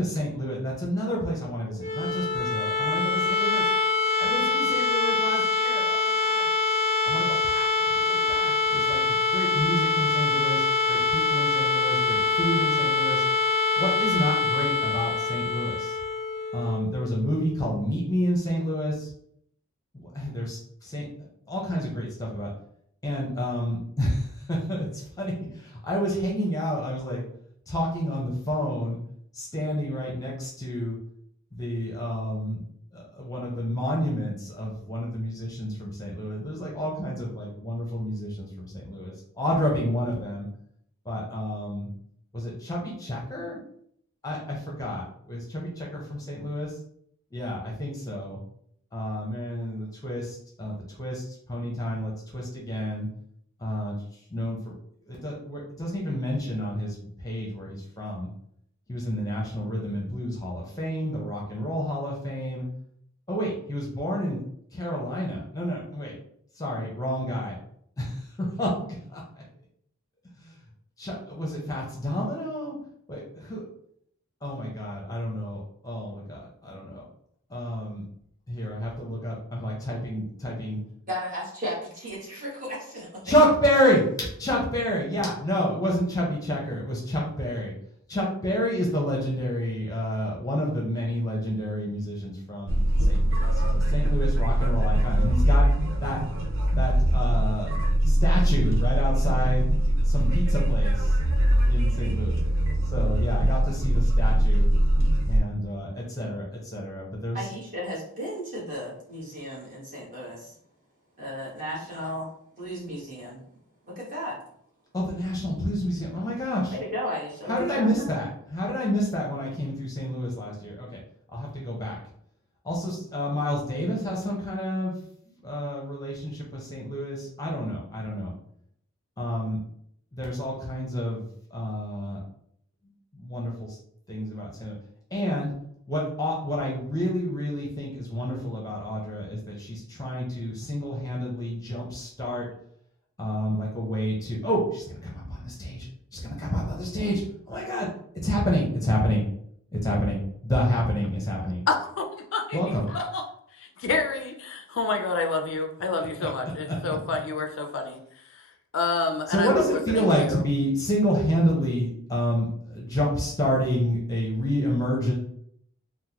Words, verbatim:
Saint Louis. That's another place I want to visit. Not just Brazil. I want to go to Saint Louis. I was in Saint Louis last year. Oh my God. I want to go back. back. There's like great music in Saint Louis, great people in Saint Louis, great food in Saint Louis. What is not great about Saint Louis? Um, there was a movie called Meet Me in Saint Louis. There's Saint all kinds of great stuff about it. And um, it's funny. I was hanging out. I was like talking on the phone, standing right next to the um, uh, one of the monuments of one of the musicians from Saint Louis. There's like all kinds of like wonderful musicians from Saint Louis. Audra being one of them, but um, was it Chubby Checker? I, I forgot. Was Chubby Checker from Saint Louis? Yeah, I think so. Uh, man, the twist, uh, the twist, Pony Time, Let's Twist Again. Uh, known for it, does, it doesn't even mention on his page where he's from. He was in the National Rhythm and Blues Hall of Fame, the Rock and Roll Hall of Fame. Oh wait, he was born in Carolina. No, no, wait, sorry, wrong guy. Wrong guy. Ch- was it Fats Domino? Wait, who? Oh my God, I don't know. Oh my God, I don't know. Um, here, I have to look up. I'm like typing, typing. Gotta ask ChatGPT a different question. Chuck Berry. Chuck Berry. Yeah, no, it wasn't Chubby Checker. It was Chuck Berry. Chuck Berry is the legendary, uh, one of the many legendary musicians from Saint Louis, Saint Louis rock and roll icon. He's got that that uh, statue right outside some pizza place in Saint Louis. So yeah, I got to see the statue and uh, et cetera, et cetera. But there's Aisha has been to the museum in Saint Louis, the National Blues Museum. Look at that. Oh, the National Blues Museum. Oh my gosh. Way to go, Aisha. How did I miss that? How did I miss that when I came through Saint Louis last year? Okay, I'll have to go back. Also, uh, Miles Davis has some kind of uh, relationship with Saint Louis. I don't know. I don't know. Um, there's all kinds of uh, wonderful things about Saint Louis. And what what I really, really think is wonderful about Audra is that she's trying to single-handedly jumpstart Um, like a way to, oh, she's gonna come up on the stage. She's gonna come up on the stage. Oh my God, it's happening. It's happening. It's happening. The happening is happening. Oh my Welcome. God. Gary, oh my God, I love you. I love you so much. It's so fun. You are so funny. Um, so and what I does it feel like to be single-handedly um, jump-starting a re-emergent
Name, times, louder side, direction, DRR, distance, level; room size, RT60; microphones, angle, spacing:
voice 1, 0.0-3.7 4.2-6.5 7.1-9.0 9.3-13.2 13.8-16.0 16.5-19.1 19.9-21.1 21.5-22.5 23.0-27.2 27.7-29.0 29.3-31.0 31.5-32.6 32.9-40.5 41.0-41.9 42.3-43.6 44.2-46.7 47.3-48.4 48.9-53.1 53.6-54.0 54.3-54.7 55.1-58.3 58.9-62.7 63.3-64.4 64.7-66.1 66.6-67.6 68.0-68.7 69.1-69.4 70.4-70.6 71.0-72.8 73.1-73.6 74.4-77.1 77.5-78.0 78.5-80.8 83.2-87.7 88.1-92.7 93.1-95.7 96.0-96.2 96.8-97.7 98.1-99.7 100.0-101.1 101.7-102.4 102.9-104.7 105.3-107.4 114.9-116.8 117.5-121.0 121.3-122.0 122.6-125.0 125.3-128.3 129.2-129.6 130.1-131.2 131.5-132.2 133.1-133.8 134.1-134.8 135.1-135.5 135.9-142.5 143.2-145.9 146.1-147.9 148.2-149.2 149.7-151.6 152.5-152.8 159.3-165.1, equal, 15° left, -3 dB, 0.6 m, -29 dB
sound 1, 1.7-17.5, left 4 dB, 15° right, 0.9 m, -25 dB
voice 2, 81.1-83.3 107.3-110.5 111.2-112.3 112.6-113.4 113.9-114.3 116.7-117.9, equal, 35° right, -6 dB, 1.2 m, -34 dB
sound 2, 92.7-105.4, right 1 dB, 55° right, 0.5 m, -22 dB
voice 3, 151.7-152.6 152.9-153.2 153.5-158.0 158.3-158.5 158.7-160.4, left 4 dB, 60° left, 5 dB, 0.3 m, -28 dB
3.5 x 2.1 x 2.9 m, 0.66 s
head